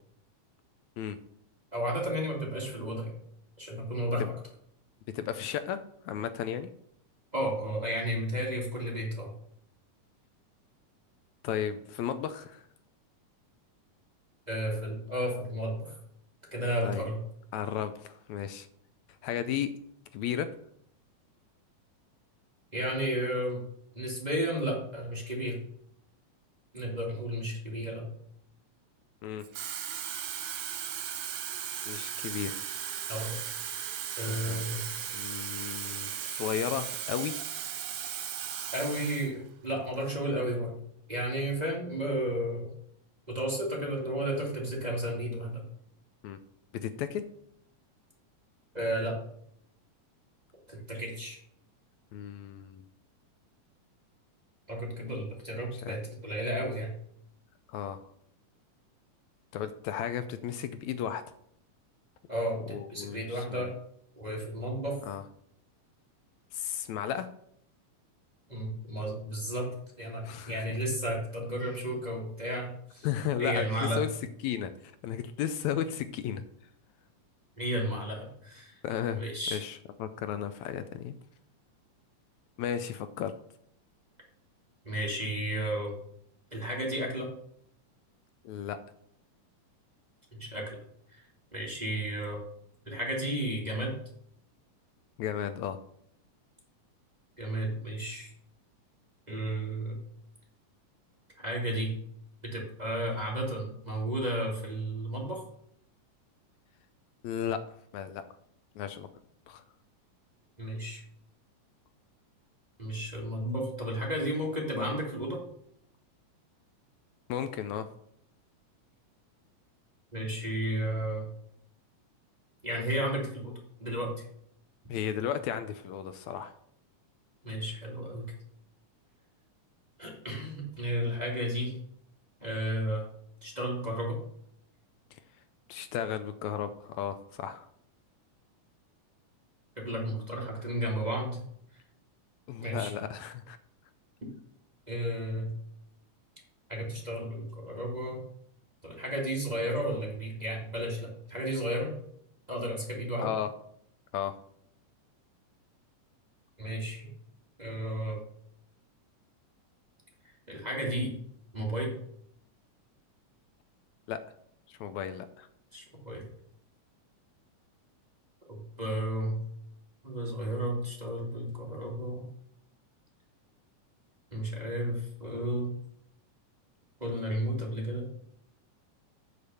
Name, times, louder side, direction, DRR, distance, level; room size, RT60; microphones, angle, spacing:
voice 1, 1.7-3.1 3.6-4.3 7.3-9.3 14.5-15.9 16.5-17.2 22.7-23.6 23.9-25.6 26.7-28.0 33.1-33.4 34.2-34.8 38.7-40.8 41.1-42.7 43.3-45.6 48.7-49.2 50.7-51.4 54.7-56.9 62.3-63.7 64.1-65.0 68.5-69.7 70.0-73.1 73.4-74.0 77.6-78.7 79.2-79.6 84.8-85.9 86.5-87.3 90.3-90.8 91.1-91.2 91.5-92.4 92.8-93.9 97.4-98.3 99.3-100.0 101.4-101.9 102.4-105.4 110.6-111.0 112.8-115.4 120.1-121.3 122.6-123.5 123.8-124.1 127.4-128.3 130.0-131.7 132.4-133.1 133.4-134.2 139.7-141.4 142.6-142.9 144.9-145.5 146.7-148.2 148.8-151.9 152.5-153.3 156.6-157.1 157.6-158.2 160.5-161.1 161.5-161.9 165.7-166.2 168.5-169.4 170.0-172.2 174.3-175.7 177.0-178.0, right 1 dB, 15° right, -3 dB, 1.6 m, -33 dB
voice 2, 5.1-6.7 11.4-12.7 16.8-17.1 17.5-18.7 19.2-19.7 20.1-20.5 29.2-29.4 31.9-32.6 34.3-34.6 35.1-37.4 46.2-46.4 46.8-47.2 52.1-52.8 55.8-56.0 57.7-58.0 59.5-61.2 62.7-63.7 65.1-65.2 66.5-67.3 70.2-70.6 73.0-74.1 74.4-76.4 78.8-79.2 79.5-81.1 82.6-83.3 88.4-88.8 95.2-95.8 107.2-107.6 107.9-108.2 108.8-109.1 109.5-109.6 117.3-117.9 124.9-126.5 135.1-135.2 135.7-137.7 142.5-143.6 153.2-153.5 154.1-154.4 164.1-164.2 164.7-165.5, left 9 dB, 80° left, 11 dB, 1.7 m, -34 dB
Water tap faucet / Fill (with liquid), 29.4-39.3 39.7-40.0, right 9 dB, 75° right, 2.5 m, -37 dB
8.9 x 5.1 x 6.8 m, 0.69 s
omnidirectional pair, 3.7 m